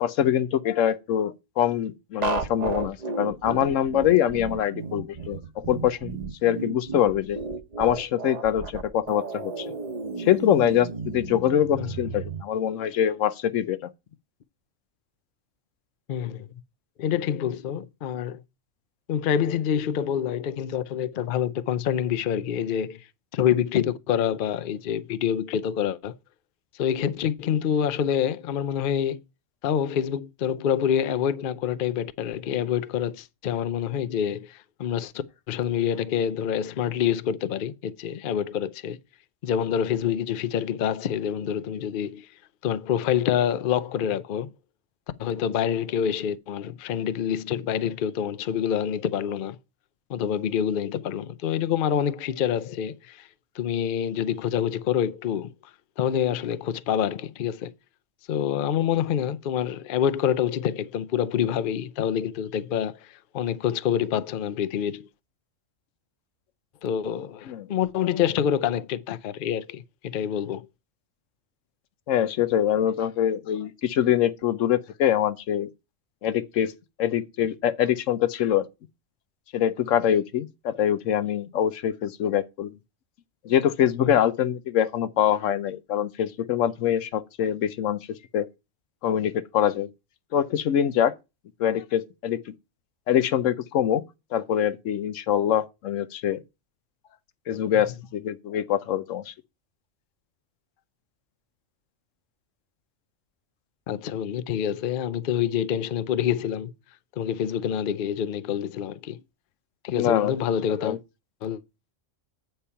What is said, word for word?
WhatsApp এ কিন্তু এটা একটু কম মানে সম্ভাবনা আছে। কারণ আমার নাম্বারেই আমি আমার আইডি খুলব। তো অপর পার্সন সে আরকি বুঝতে পারবে যে আমার সাথেই তার হচ্ছে একটা কথাবার্তা হচ্ছে। সে তুলনায় জাস্ট যদি যোগাযোগের কথা চিন্তা করি, আমার মনে হয় যে WhatsApp ই বেটার। হুম, এটা ঠিক বলছো। আর তুমি প্রাইভেসির যে ইস্যুটা বললা, এটা কিন্তু আসলে একটা ভালো একটা কনসার্নিং বিষয় আরকি। এই যে ছবি বিকৃত করা বা এই যে ভিডিও বিকৃত করা। তো এই ক্ষেত্রে কিন্তু আসলে আমার মনে হয় তাও ফেসবুক ধরো পুরোপুরি অ্যাভয়েড না করাটাই বেটার আর কি। অ্যাভয়েড করার চেয়ে আমার মনে হয় যে আমরা সোশ্যাল মিডিয়াটাকে ধরো স্মার্টলি ইউজ করতে পারি এর চেয়ে অ্যাভয়েড করার চেয়ে। যেমন ধরো ফেসবুকে কিছু ফিচার কিন্তু আছে, যেমন ধরো তুমি যদি তোমার প্রোফাইলটা লক করে রাখো, হয়তো বাইরের কেউ এসে তোমার ফ্রেন্ড লিস্টের বাইরের কেউ তোমার ছবিগুলো নিতে পারলো না, অথবা ভিডিও গুলো নিতে পারলো না। তো এরকম আরো অনেক ফিচার আছে, তুমি যদি খোঁজাখুঁজি করো একটু তাহলে আসলে খোঁজ পাবা আর কি। ঠিক আছে, তো আমার মনে হয় না তোমার অ্যাভয়েড করাটা উচিত আর কি, একদম পুরাপুরি ভাবেই। তাহলে কিন্তু দেখবা অনেক খোঁজ খবরই পাচ্ছ না পৃথিবীর। তো হুম। মোটামুটি চেষ্টা করো কানেক্টেড থাকার, এই আর কি, এটাই বলবো। হ্যাঁ, সেটাই। আমিও তাহলে ওই কিছুদিন একটু দূরে থেকে আমার যে অ্যাডিক্টেড অ্যাডিক্টেড অ্যা অ্যাডিকশনটা ছিল আরকি, সেটা একটু কাটায় উঠি। কাটায় উঠে আমি অবশ্যই Facebook ব্যাক করব। যেহেতু Facebook হুম, এর অল্টারনেটিভ এখনো পাওয়া হয় নাই। কারণ Facebook এর মাধ্যমে সবচেয়ে বেশি মানুষের সাথে কমিউনিকেট করা যায়। তো আর কিছুদিন যাক, একটু অ্যাডিক্টেড অ্যাডিক্টেড অ্যাডিকশনটা একটু কমুক। তারপরে আরকি ইনশাআল্লাহ আমি হচ্ছে Facebook এ হুম। আসতেছি। Facebook এই কথা হবে তোমার সাথে। আচ্ছা বন্ধু, ঠিক আছে। আমি তো ওই যে টেনশনে পড়ে গেছিলাম তোমাকে ফেসবুকে না দেখে, এই জন্যই কল দিছিলাম আর কি। ঠিক আছে না, না বন্ধু, ভালো থেকো সমস্যা নাই। তাহলে।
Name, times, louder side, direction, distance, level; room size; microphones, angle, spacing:
voice 1, 0.0-5.4 5.7-7.4 7.8-9.7 10.2-13.8 67.5-67.6 72.1-75.7 76.2-76.7 77.0-78.6 79.5-82.7 83.4-88.0 88.3-88.5 89.0-89.9 90.3-91.1 91.6-92.4 93.1-94.0 94.3-96.4 97.5-99.3 109.9-110.3 110.8-111.0, left 10 dB, 80° left, 1.0 m, -24 dB
sound 1, 2.2-12.4, right 4 dB, 35° right, 1.0 m, -33 dB
voice 2, 16.1-16.5 17.0-18.4 19.1-26.2 26.7-29.2 29.6-39.0 39.4-42.3 42.6-44.5 45.2-49.6 50.1-53.3 53.5-57.7 58.3-65.1 66.8-70.7 84.0-84.2 97.7-97.8 103.9-106.7 107.2-109.2 109.8-111.0 111.4-111.6, left 9 dB, 55° left, 0.6 m, -27 dB
8.5 x 4.4 x 5.6 m
omnidirectional pair, 1.3 m